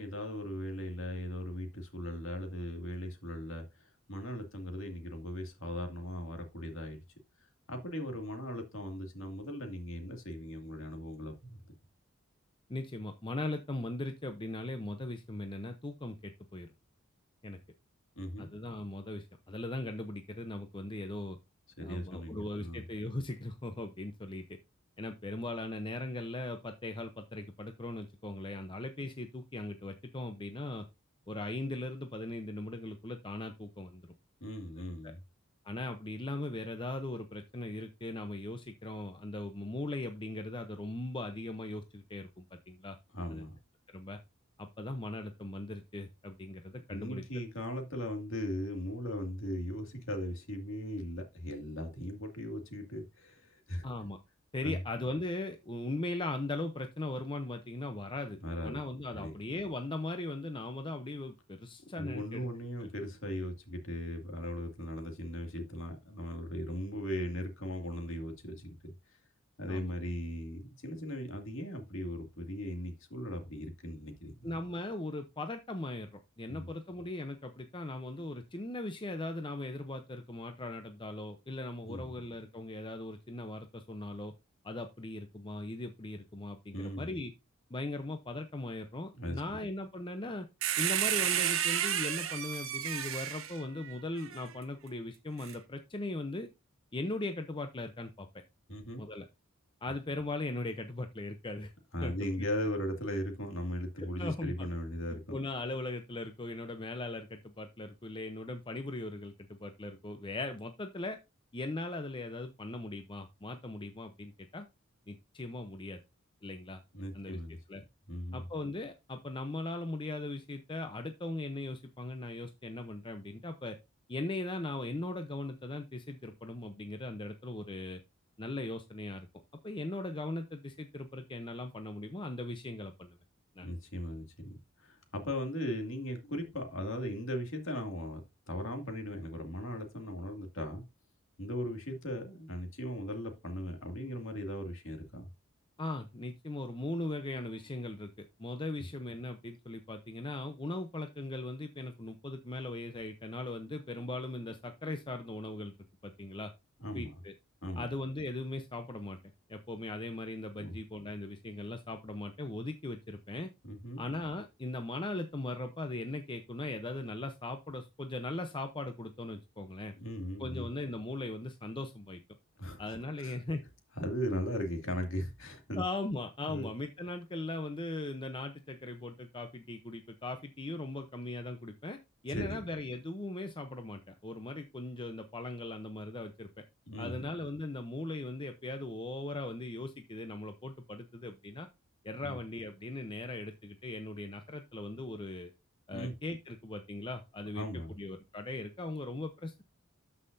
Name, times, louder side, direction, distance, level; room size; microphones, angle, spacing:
voice 1, 0.0-3.6 4.1-7.0 7.7-11.6 18.2-18.5 21.8-22.8 34.4-35.2 43.1-43.6 46.9-53.9 54.6-54.8 58.4-58.8 59.1-59.4 62.0-68.9 69.6-74.5 76.5-76.7 81.8-82.1 86.7-87.1 89.1-89.4 98.7-99.0 101.9-105.4 116.9-117.6 118.1-118.4 133.6-138.2 138.5-140.8 141.4-145.3 156.8-157.1 157.6-157.9 160.6-160.8 163.6-164.0 170.0-170.7 172.6-172.8 173.2-173.4 173.9-175.8 176.4-176.7 182.3-182.6 186.9-187.3 192.2-192.4 195.9-196.1 197.5-197.9, equal, 65° left, 2.3 m, -38 dB
voice 2, 12.7-16.7 17.4-17.6 18.4-21.4 21.8-24.4 25.0-30.9 31.3-34.1 35.6-43.0 43.3-43.4 43.9-44.2 44.6-47.2 53.8-54.2 54.5-58.4 58.6-62.5 62.8-62.9 69.7-69.9 74.4-84.3 84.6-87.3 87.7-90.5 90.8-96.5 96.9-98.3 99.0-99.3 99.8-101.7 102.0-102.5 104.0-104.7 105.3-111.2 111.5-114.7 115.1-116.0 116.4-116.8 117.1-117.4 117.7-117.8 118.3-123.8 124.1-128.0 128.4-129.3 129.6-133.2 133.6-133.7 145.8-155.7 156.0-156.5 156.9-157.3 157.7-159.2 159.5-163.5 164.0-169.9 170.4-172.2 172.8-173.6 175.7-182.0 182.2-186.6 187.0-191.7 192.0-195.5 195.9-197.6 198.0-199.6, left 2 dB, 25° left, 0.7 m, -39 dB
sound 1, 90.6-94.4 95.4-95.5, right 10 dB, 75° right, 1.0 m, -32 dB
13.0 x 5.7 x 2.7 m
head